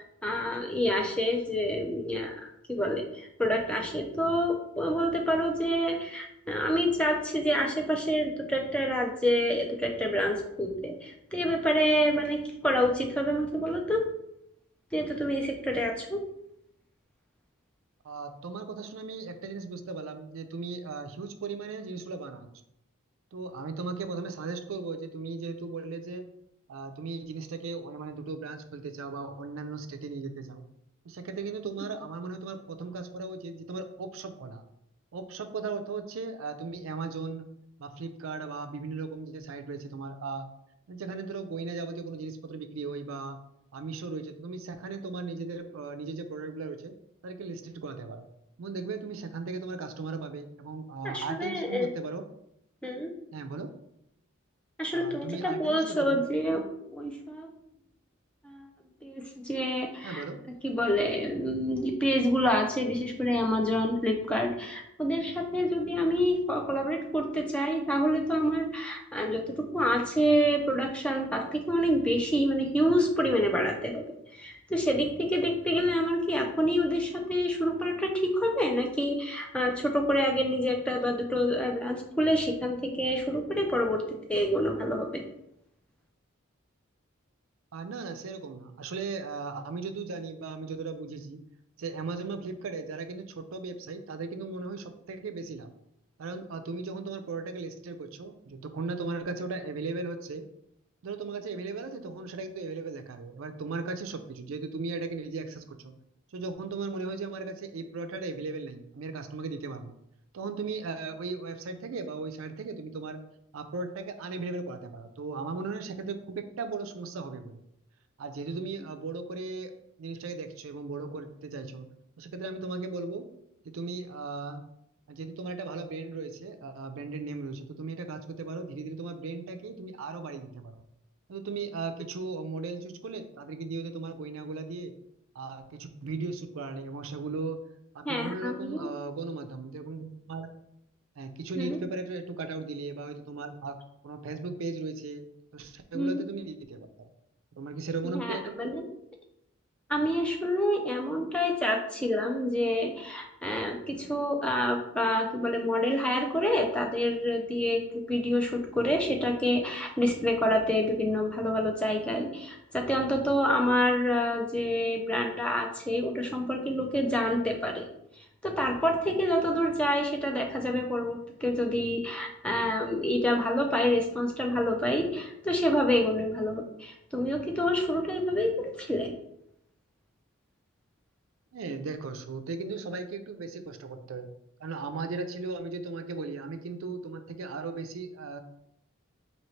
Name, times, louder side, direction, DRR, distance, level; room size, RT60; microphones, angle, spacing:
voice 1, 0.0-14.1 14.9-16.2 51.0-51.9 52.8-53.1 54.8-57.5 58.4-58.7 59.0-60.2 60.6-74.0 74.3-84.0 84.3-85.2 138.0-138.9 141.6-141.8 145.9-146.2 148.0-148.8 149.9-167.9 168.4-179.1, equal, 5° left, 1 dB, 0.5 m, -28 dB
voice 2, 18.0-22.5 23.3-26.3 26.7-30.6 31.0-34.6 35.1-37.5 37.8-40.5 40.9-43.4 43.7-46.9 47.2-48.3 48.6-52.2 53.3-53.7 54.9-56.2 56.5-56.6 60.0-60.4 87.7-91.4 91.8-95.7 96.2-100.4 101.0-105.9 106.3-109.9 110.3-113.2 113.5-117.6 118.2-119.7 120.0-121.9 122.2-123.3 123.6-124.6 125.1-130.8 131.3-134.9 135.4-137.6 137.9-140.5 141.2-143.8 144.0-145.2 145.5-146.9 147.6-148.7 181.5-184.3 184.6-188.4, right 4 dB, 75° right, 8 dB, 0.4 m, -37 dB
4.3 x 2.9 x 3.1 m, 0.78 s
head